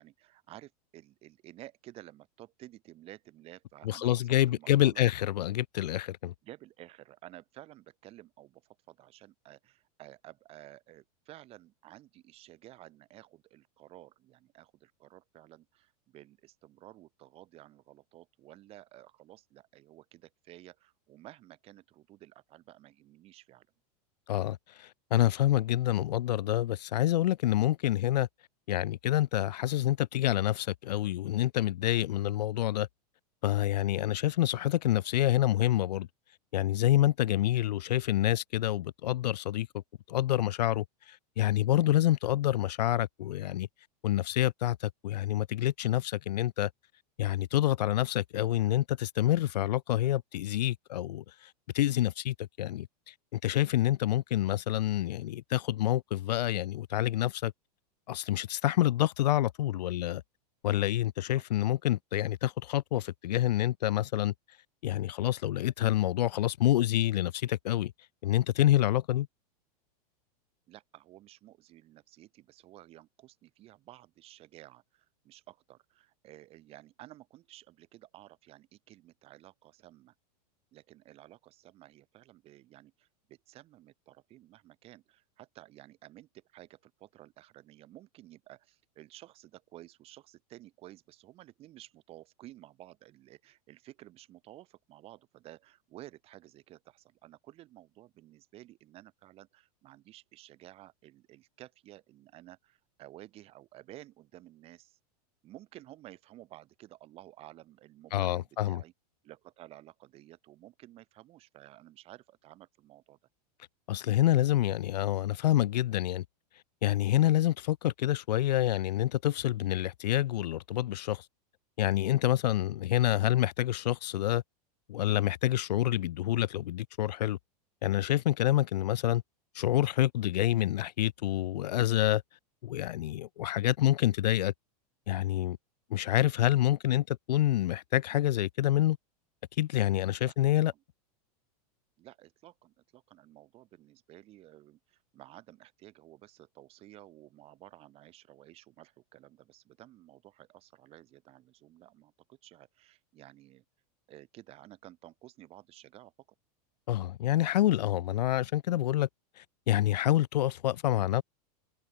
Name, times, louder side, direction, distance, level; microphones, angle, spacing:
voice 1, 0.0-5.1 6.4-23.7 61.3-61.4 70.7-80.1 80.7-105.0 105.4-108.9 109.2-113.2 140.2-140.3 142.0-153.6 154.1-156.1, right 15 dB, 30° right, 6.7 m, -53 dB
voice 2, 3.8-6.3 24.3-28.3 28.7-32.9 33.4-36.1 36.5-39.7 40.1-43.7 44.0-46.7 47.2-57.5 58.1-60.2 60.6-64.3 64.8-67.9 68.2-69.3 108.1-108.8 113.9-116.2 116.8-121.2 121.8-124.4 124.9-127.4 127.8-129.2 129.5-132.2 132.6-134.5 135.1-135.6 135.9-139.0 139.6-140.7 156.9-159.1 159.4-161.2, left 13 dB, 85° left, 1.7 m, -27 dB
supercardioid pair, 165°, 21 cm